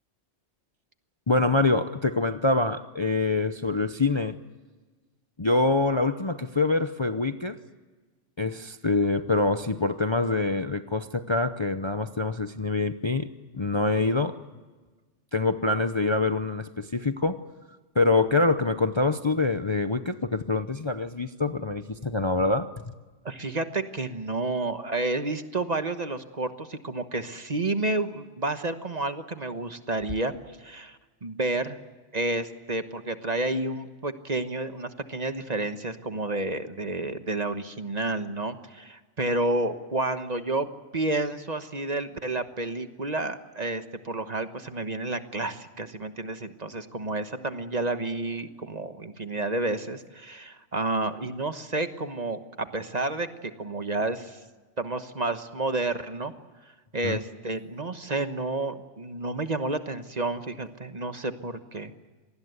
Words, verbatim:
Bueno, Mario, te comentaba eh, sobre el cine. Yo la última que fui a ver fue Wicked, este, pero sí por temas de, de coste acá, que nada más tenemos el cine V I P, no he ido. Tengo planes de ir a ver uno en específico, pero ¿qué era lo que me contabas tú de, de Wicked? Porque te pregunté si la habías visto, pero me dijiste que no, ¿verdad? Fíjate que no, he visto varios de los cortos y como que sí me va a ser como algo que me gustaría ver, este, porque trae ahí un pequeño, unas pequeñas diferencias como de, de, de la original, ¿no? Pero cuando yo pienso así del- de, la película, este, por lo general, pues se me viene la clásica, ¿sí me entiendes? Entonces, como esa también ya la vi como infinidad de veces. Ah, y no sé, como a pesar de que como ya es- estamos más moderno, este, Ujú. no sé, no, no me llamó la atención, fíjate, no sé por qué.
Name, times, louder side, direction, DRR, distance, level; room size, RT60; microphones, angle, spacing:
voice 1, 1.3-4.4 5.4-7.6 8.4-13.3 13.5-14.4 15.3-17.4 17.9-22.7 57.0-57.2, left 3 dB, 25° left, 9 dB, 0.7 m, -25 dB
voice 2, 23.2-30.3 30.6-31.8 32.1-54.4 54.8-56.3 56.9-61.9, right 2 dB, 35° right, 9 dB, 1.2 m, -30 dB
26.5 x 20.0 x 8.1 m, 1.3 s
omnidirectional pair, 1.2 m